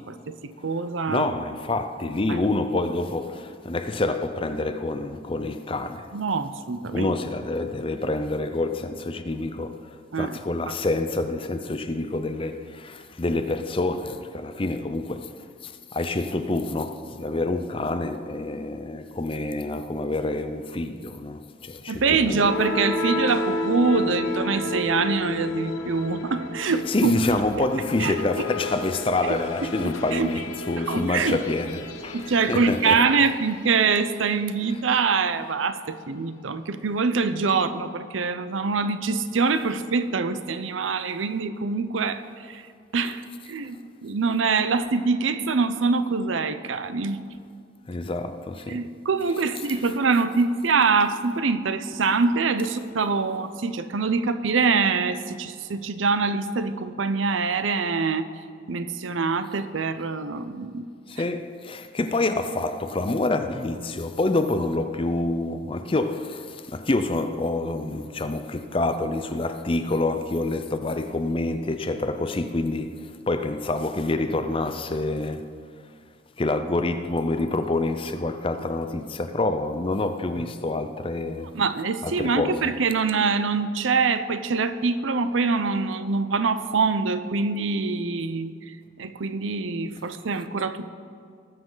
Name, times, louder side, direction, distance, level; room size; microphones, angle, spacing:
voice 1, 0.0-1.2 2.3-2.4 6.1-7.1 10.1-10.4 21.9-27.1 28.0-28.1 30.1-30.3 30.8-31.4 32.1-42.2 42.5-42.6 42.9-43.2 43.5-43.8 44.0-47.2 48.7-58.3 58.7-60.9 81.5-88.5 89.0-90.9, right 4 dB, 80° right, 0.6 m, -24 dB
voice 2, 1.1-6.1 6.8-22.5 26.7-33.2 34.7-34.8 47.9-48.9 49.7-49.8 61.1-75.4 76.4-81.5 82.0-82.7, left 2 dB, 25° left, 0.5 m, -27 dB
sound 1, 21.9-33.8, left 2 dB, 85° left, 1.0 m, -32 dB
19.5 x 7.5 x 3.9 m
head